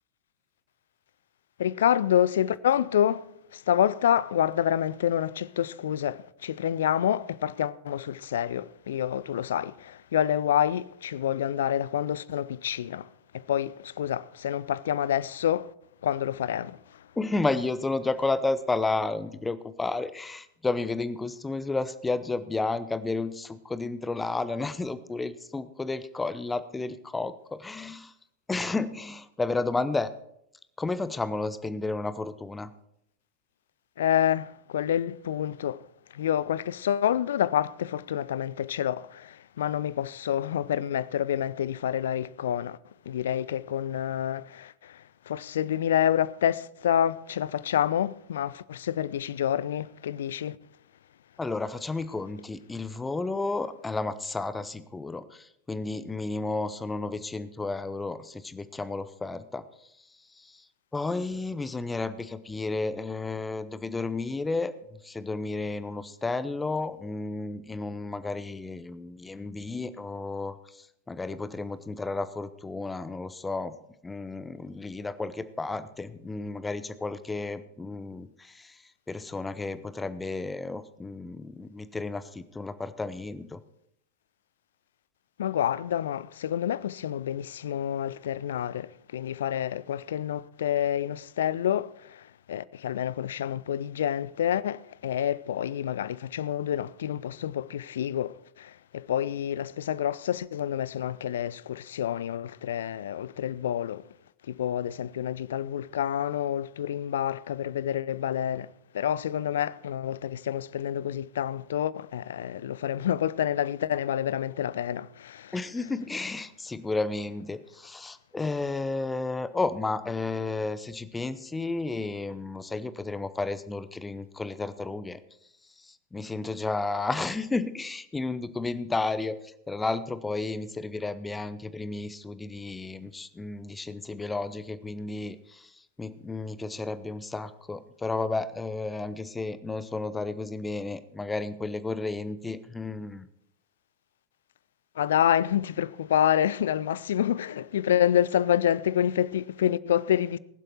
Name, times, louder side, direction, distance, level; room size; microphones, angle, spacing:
voice 1, 1.6-3.2 3.5-13.1 13.3-15.7 16.0-16.8 34.0-35.8 36.1-42.8 43.1-44.9 45.3-50.6 85.4-92.2 92.5-104.0 104.5-108.7 108.9-115.5 145.0-150.4, left 10 dB, 60° left, 0.4 m, -28 dB
voice 2, 17.2-28.1 28.5-30.1 30.8-32.7 51.4-59.6 60.3-60.6 60.9-64.7 65.0-73.8 74.0-78.8 79.1-83.6 115.5-125.2 125.8-143.3, left 3 dB, 10° left, 0.7 m, -32 dB
21.0 x 7.6 x 4.4 m
figure-of-eight pair, 90°, 0 cm